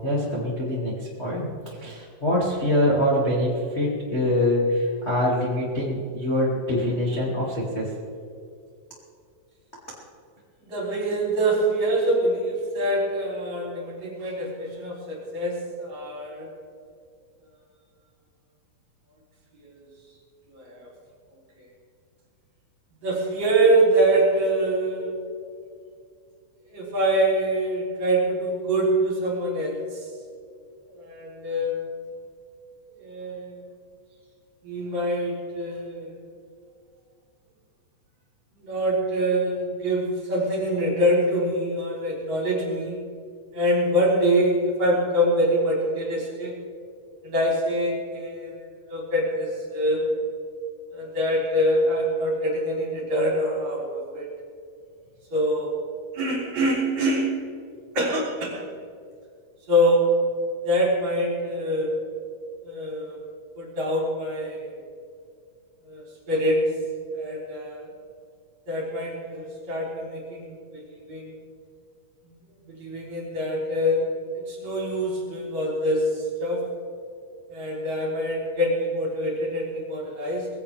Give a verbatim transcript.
Yes, coming to the next point. What fear or benefit uh, are limiting your definition of success? The, be- the fears or beliefs that are limiting my definition of success are uh, what fears do I have? Okay. The fear that uh, if I try to do good to someone else and uh, uh, he might uh, not uh, give something in return to me or acknowledge me. And one day, if I become very materialistic and I say, "Okay, look at this, uh, that uh, I'm not getting any return out of it." So, so that might uh, uh, put down my uh, spirits, and uh, that might start me making believing believing in that uh, it's no use doing all this stuff, and I might get demotivated and demoralized.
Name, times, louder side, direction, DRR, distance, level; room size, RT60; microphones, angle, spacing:
voice 1, 0.0-1.5 1.8-7.9, left 1 dB, 35° left, -5 dB, 1.0 m, -24 dB
voice 2, 10.6-16.5 19.6-19.8 20.5-20.9 21.6-21.7 23.0-25.1 26.7-30.1 30.9-31.8 32.9-33.7 34.6-36.2 38.6-43.0 43.5-46.6 47.2-48.6 48.9-50.1 50.9-54.3 55.3-55.8 56.1-57.3 57.9-58.6 59.7-60.1 60.6-61.9 62.6-63.2 63.6-64.7 65.8-66.6 67.1-67.9 68.7-71.4 72.3-72.4 72.7-74.1 74.3-76.6 77.5-80.5, right 1 dB, 35° right, -3 dB, 4.3 m, -25 dB
20.5 x 16.5 x 3.5 m, 2.3 s
omnidirectional pair, 5.8 m